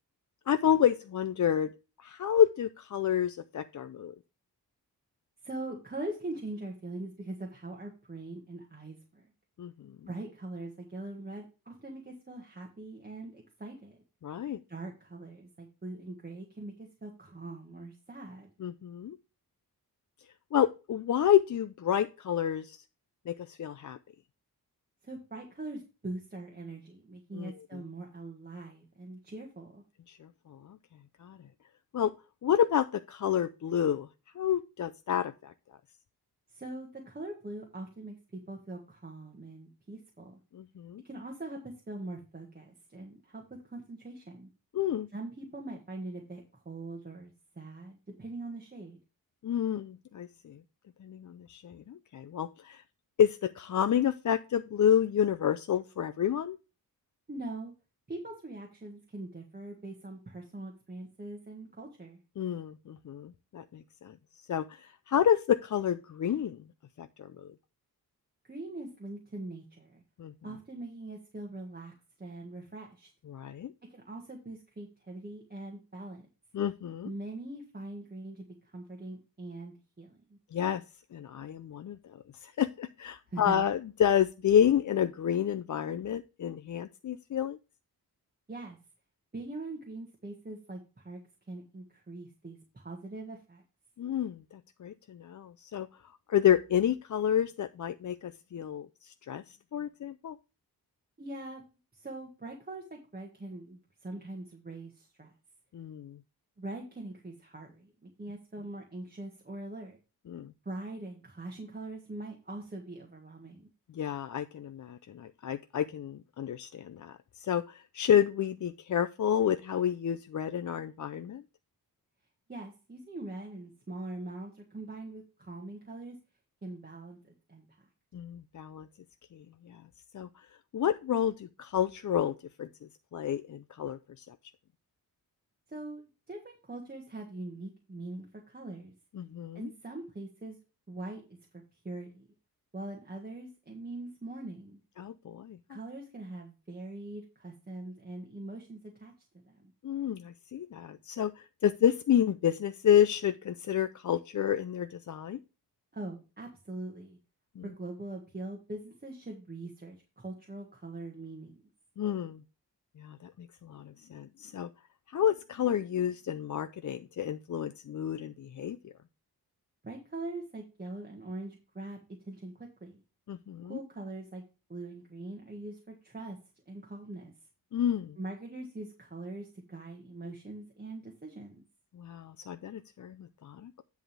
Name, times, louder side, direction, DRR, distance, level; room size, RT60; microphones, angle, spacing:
voice 1, 0.5-1.7 2.0-4.1 9.6-9.9 14.2-14.6 18.6-19.2 20.5-22.8 23.3-24.0 27.3-27.8 30.1-30.8 31.2-31.4 31.9-32.1 32.4-34.1 34.4-35.5 40.5-41.0 44.7-45.1 49.4-50.6 51.0-52.8 53.2-56.6 62.4-64.1 64.5-66.6 67.0-67.5 70.2-70.3 73.3-73.7 76.5-77.1 80.5-80.8 81.1-82.0 82.3-87.6 94.0-94.4 94.8-95.9 96.3-100.4 105.7-106.2 110.3-110.5 113.9-121.4 128.1-128.9 129.3-129.8 130.1-130.3 130.7-132.7 133.1-134.4 139.1-139.7 145.0-145.6 149.8-155.4 157.6-157.7 162.0-162.4 163.0-164.7 165.1-168.9 173.3-173.8 177.7-178.2 181.9-183.8, left 9 dB, 50° left, 9 dB, 0.5 m, -29 dB
voice 2, 5.4-9.2 10.1-14.0 14.7-18.5 25.0-29.8 36.5-40.4 41.0-44.5 45.1-49.0 57.3-57.7 58.1-62.2 68.4-70.0 70.4-71.9 72.2-73.1 73.8-76.3 77.0-80.4 83.3-83.6 88.5-88.8 89.3-91.2 91.5-93.6 101.2-101.6 101.9-105.3 106.6-110.0 110.6-113.7 122.5-126.2 126.6-127.7 135.7-138.9 139.5-140.6 140.9-141.2 141.5-142.3 142.7-144.8 145.7-149.7 155.9-157.2 157.6-161.6 169.8-173.0 173.6-174.4 174.7-176.4 176.7-177.3 178.2-181.6, right 2 dB, 25° right, 0 dB, 1.6 m, -42 dB
10.0 x 3.5 x 6.0 m, 0.30 s
wide cardioid pair, 135°, 39 cm